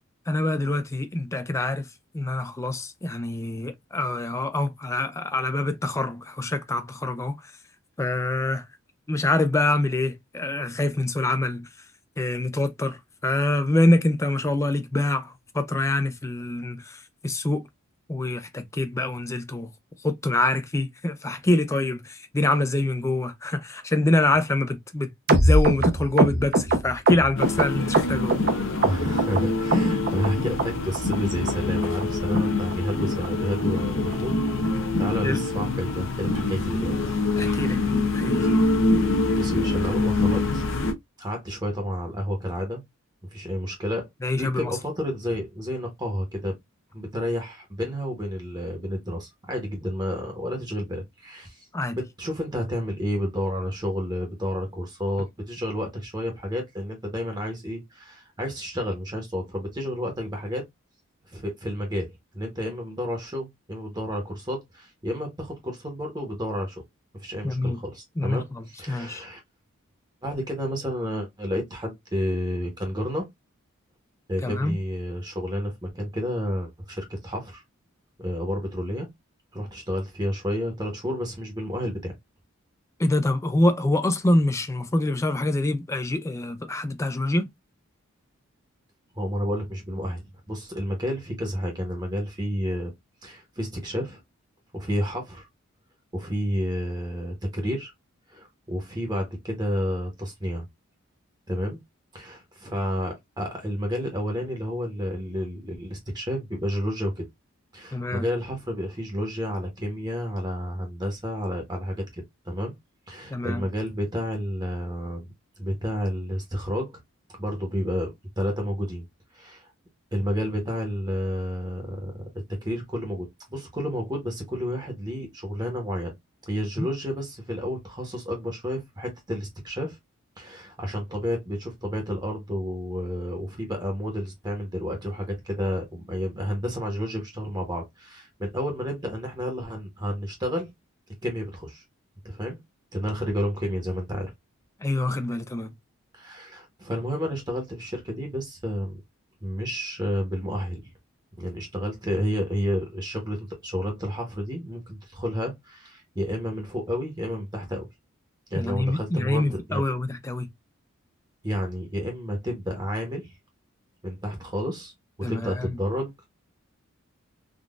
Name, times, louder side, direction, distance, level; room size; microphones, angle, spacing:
voice 1, 0.3-7.5 8.0-8.7 9.1-11.9 12.2-17.7 18.1-19.7 20.0-28.4 35.2-35.4 37.4-38.5 44.2-44.8 51.7-52.0 67.4-67.8 68.2-69.2 74.4-74.8 83.0-87.5 107.9-108.2 113.3-113.6 126.8-126.9 144.8-145.7 158.5-160.5 165.2-165.8, left 2 dB, 15° left, 0.3 m, -25 dB
sound 1, 25.3-28.5 28.8-29.4 29.7-30.3 30.6-30.7 30.9-31.2 31.5-31.6 31.8-32.0 32.3-32.4 32.7-32.9 33.2-33.3 33.6-33.8 34.1-34.2 34.5-34.7 35.0-35.1, right 2 dB, 45° right, 0.7 m, -21 dB
sound 2, 27.4-40.9, left 2 dB, 65° left, 0.6 m, -25 dB
voice 2, 28.8-34.4 34.6-37.0 37.4-37.9 39.4-40.6 41.2-42.8 43.3-44.1 44.4-46.6 46.9-51.7 51.9-60.6 61.3-66.8 67.2-69.4 70.2-73.3 74.3-77.6 78.2-79.1 79.5-82.1 89.2-90.2 90.5-92.9 93.2-94.2 94.7-95.5 96.1-97.9 98.3-100.7 101.5-101.8 102.1-107.2 107.7-112.7 113.1-115.3 115.6-116.9 117.4-119.0 119.3-119.7 120.1-122.2 122.6-126.1 126.5-130.0 130.4-140.7 141.2-141.8 142.2-142.6 142.9-144.3 146.1-148.9 149.4-150.9 151.4-157.9 158.5-159.8 161.4-163.3 164.0-164.9 165.3-166.1, equal, 20° right, 0.9 m, -30 dB
3.7 x 2.3 x 2.4 m
head